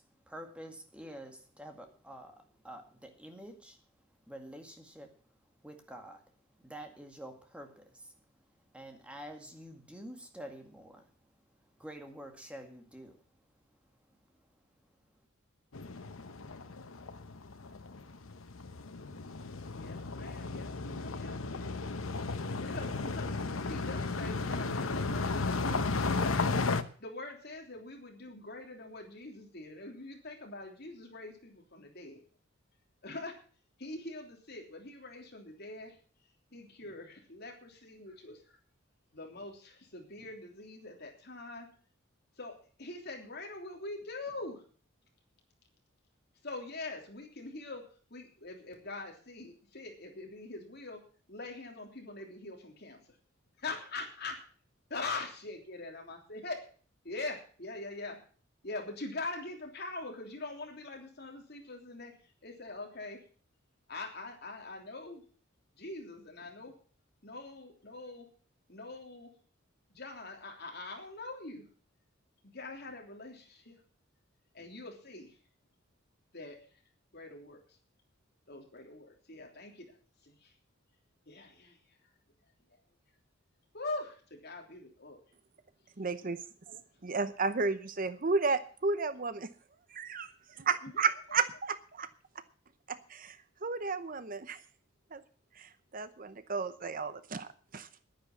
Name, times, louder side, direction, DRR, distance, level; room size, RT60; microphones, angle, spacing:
voice 1, 0.3-3.8 4.3-5.1 5.6-6.2 6.6-8.1 8.7-11.0 11.8-13.2, right 1 dB, 5° right, 4 dB, 1.9 m, -48 dB
sound 1, 15.7-26.8, left 3 dB, 85° left, 1.0 m, -34 dB
voice 2, 19.8-21.9 22.6-23.3 23.7-26.6 27.0-32.2 33.0-33.3 33.8-36.0 36.5-38.6 39.1-41.7 42.4-42.5 42.8-44.6 46.4-47.8 48.1-51.0 51.3-53.0 53.6-54.4 54.9-56.6 57.0-58.2 58.6-62.1 62.4-63.2 63.9-65.2 65.8-66.7 67.2-68.3 68.7-69.3 69.9-71.6 72.4-73.8 74.5-75.4 76.3-76.6 77.1-77.6 78.5-79.9 80.2-80.5 81.3-81.8 83.7-85.2 90.8-90.9, left 2 dB, 50° left, 1 dB, 3.2 m, -43 dB
voice 3, 86.0-89.5 89.9-92.1 92.9-94.6 95.1-95.2 95.6-98.0, right 4 dB, 45° right, 12 dB, 0.8 m, -33 dB
10.5 x 10.0 x 7.3 m, 0.42 s
head